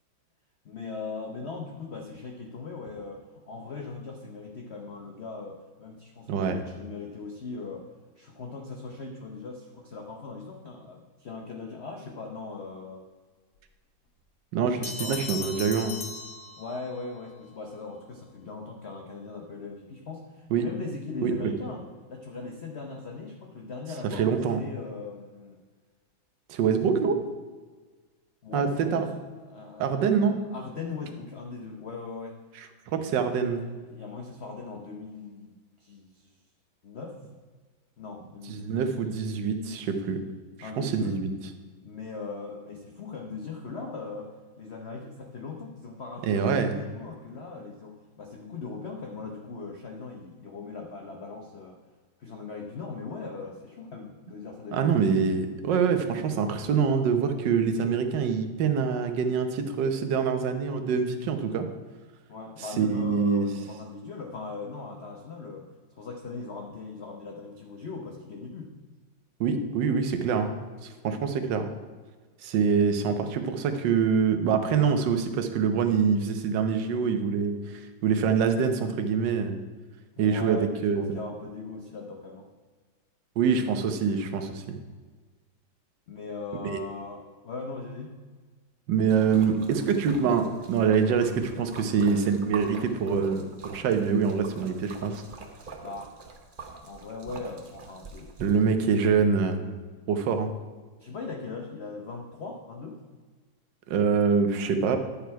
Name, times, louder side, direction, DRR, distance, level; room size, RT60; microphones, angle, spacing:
voice 1, 0.6-7.9 8.2-13.0 14.6-15.3 16.6-25.6 26.8-27.2 28.4-32.4 32.9-36.3 36.8-37.2 38.0-39.8 40.6-41.2 41.8-51.8 52.2-54.9 62.3-68.7 80.2-82.5 86.1-88.2 95.8-96.1 96.8-98.3 101.0-103.0, left 4 dB, 55° left, 2 dB, 0.7 m, -40 dB
voice 2, 14.5-16.0 20.5-20.7 21.2-21.5 24.2-24.6 26.5-27.2 28.5-29.0 29.8-30.4 32.6-33.7 38.5-40.2 40.6-41.3 46.2-46.7 54.7-61.6 62.8-63.5 69.4-70.6 70.8-71.7 72.4-79.6 80.2-81.2 83.4-84.8 86.6-86.8 88.9-95.2 98.4-99.7 100.1-100.5 103.9-105.0, right 6 dB, 70° right, 7 dB, 1.5 m, -25 dB
Bell, 14.8-17.1, left 5 dB, 75° left, 1.9 m, -37 dB
Splash splatter, 89.1-98.6, right 4 dB, 45° right, 0.7 m, -44 dB
10.5 x 7.0 x 4.6 m, 1.4 s
omnidirectional pair, 2.2 m